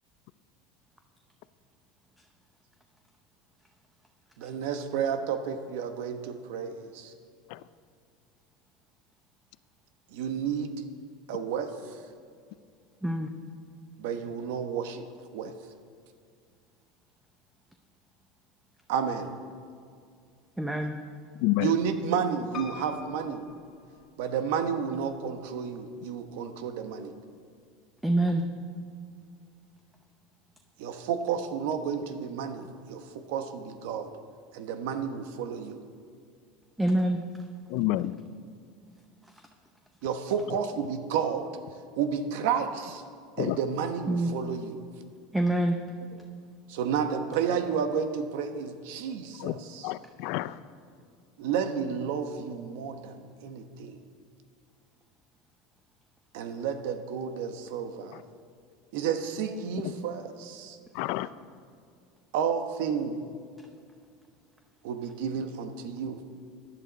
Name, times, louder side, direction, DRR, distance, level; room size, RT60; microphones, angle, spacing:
voice 1, 4.4-7.1 10.1-10.7 11.3-11.7 14.0-15.0 15.3-15.5 18.9-19.3 21.6-23.5 24.2-27.1 30.8-34.1 34.5-35.8 40.0-41.5 42.0-43.0 43.4-44.8 46.7-49.9 51.4-54.0 56.3-58.2 58.9-60.8 62.3-63.2 64.8-66.2, right 7 dB, 75° right, 8 dB, 1.1 m, -31 dB
voice 2, 20.6-20.9 28.0-28.4 36.8-37.2 44.1-44.3 45.3-45.8, right 1 dB, 5° right, 4 dB, 0.6 m, -25 dB
voice 3, 21.4-21.7 37.7-38.1 43.4-43.6 49.4-49.6 49.8-50.6 58.1-58.2 60.9-61.3, left 17 dB, 60° left, 16 dB, 0.4 m, -28 dB
Piano, 22.5-24.5 25.1-25.9 26.2-26.3 26.5-26.6, left 7 dB, 35° left, 1.2 m, -45 dB
14.5 x 10.5 x 4.1 m, 2.3 s
supercardioid pair, 145°, 0 cm